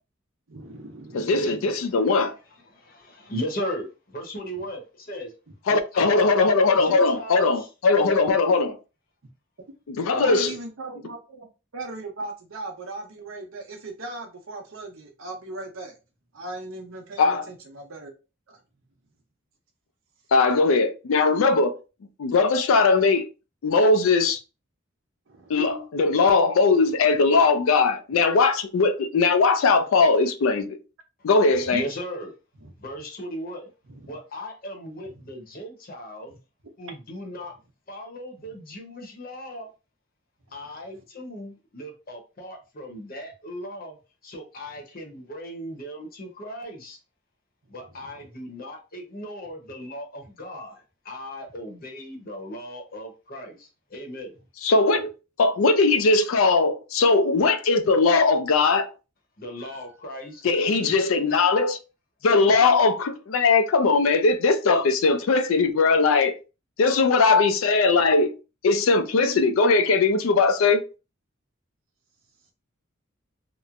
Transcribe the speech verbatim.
Because this is this is the one. Yes, sir. Verse twenty-one. It says, hold on, hold on, hold on, hold on, hold on, hold on, hold on, hold on, hold on, hold on, hold on. Brothers. Battery about to die, but I'll be right back. If it died before I plug it, I'll be right back. I ain't even been paying uh, attention. My battery. All right, go ahead. Now remember, brothers try to make Moses, the law of Moses, as the law of God. Now watch what. Now watch how Paul explains it. Go ahead, Saint. Yes, sir. Verse twenty-one. But I am with the Gentiles who do not follow the Jewish law. I too live apart from that law, so I can bring them to Christ. But I do not ignore the law of God. I obey the law of Christ. Amen. So what? What did he just call? So what is the law of God? The law of Christ. That he just acknowledged? The law of, man, come on, man. This, this stuff is simplicity, bro. Like, this is what I be saying. Like, it's simplicity. Go ahead, K B. What you about to say?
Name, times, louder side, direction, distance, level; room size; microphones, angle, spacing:
voice 1, 0.5-1.7 6.0-6.3 10.2-15.9 16.3-18.1 18.5-18.6 25.3-25.5 32.6-32.7 33.9-34.2 35.1-35.2 48.2-48.3 59.6-59.8 60.5-60.7 67.1-67.4, right 2 dB, 80° right, 0.8 m, -38 dB
voice 2, 1.1-2.3 5.7-8.8 9.9-10.5 17.2-17.5 20.3-21.7 22.2-23.3 23.6-24.4 25.5-30.8 31.2-31.8 54.6-55.1 55.4-58.9 60.4-61.8 62.2-66.4 66.8-68.3 68.6-70.8, left 4 dB, 85° left, 0.4 m, -20 dB
voice 3, 1.8-2.3 2.7-5.3 5.7-7.5 10.1-10.6 31.7-32.4 32.8-33.7 34.1-36.3 36.8-37.5 37.9-39.7 40.5-44.0 44.2-47.0 47.7-54.3 59.4-60.5, equal, 45° left, 0.8 m, -37 dB
3.0 x 2.0 x 2.4 m
head